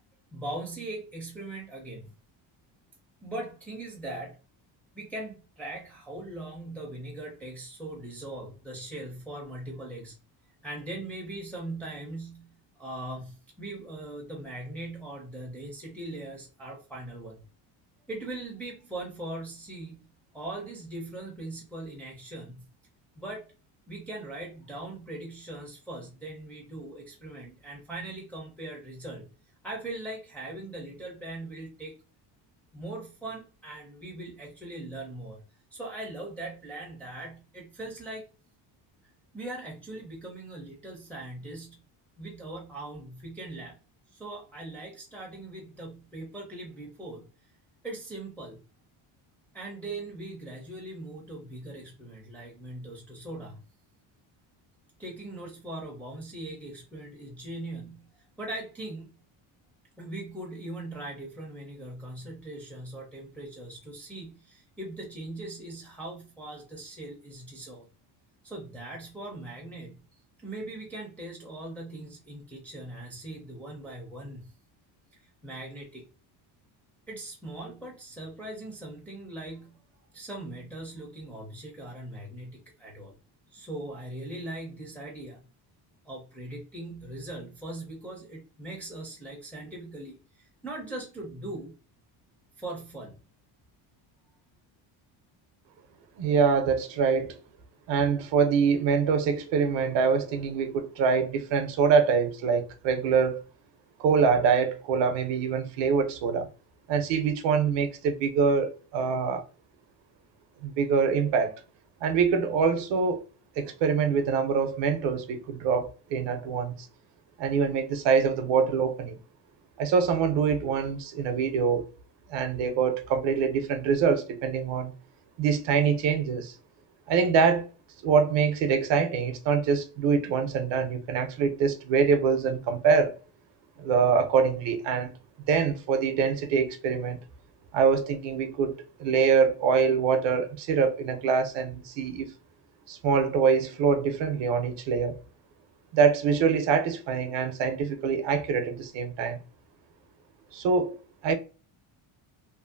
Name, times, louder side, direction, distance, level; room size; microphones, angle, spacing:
voice 1, 0.3-2.1 3.2-4.4 4.9-10.2 10.6-17.4 18.1-20.1 20.3-22.6 23.2-23.5 23.9-29.3 29.6-32.0 32.7-35.4 35.7-38.2 39.3-41.8 42.2-43.8 44.1-47.3 47.8-48.6 49.5-53.6 55.0-58.1 58.4-59.2 60.0-67.9 68.4-70.1 70.4-74.5 75.4-76.1 77.1-79.8 80.1-83.2 83.5-85.4 86.0-90.2 90.6-91.7 92.6-93.2, right 2 dB, 5° left, 0.4 m, -40 dB
voice 2, 96.2-97.4 97.9-103.4 104.0-106.5 106.9-109.5 110.6-111.6 112.0-113.2 113.6-116.9 117.4-119.2 119.8-121.8 122.3-124.9 125.4-126.6 127.1-127.7 128.0-133.2 133.8-135.1 135.5-137.2 137.7-142.3 142.9-145.2 145.9-149.4 150.5-151.0 151.2-151.3, right 6 dB, 65° right, 0.6 m, -24 dB
2.6 x 2.4 x 2.5 m
cardioid pair, 180°, 46 cm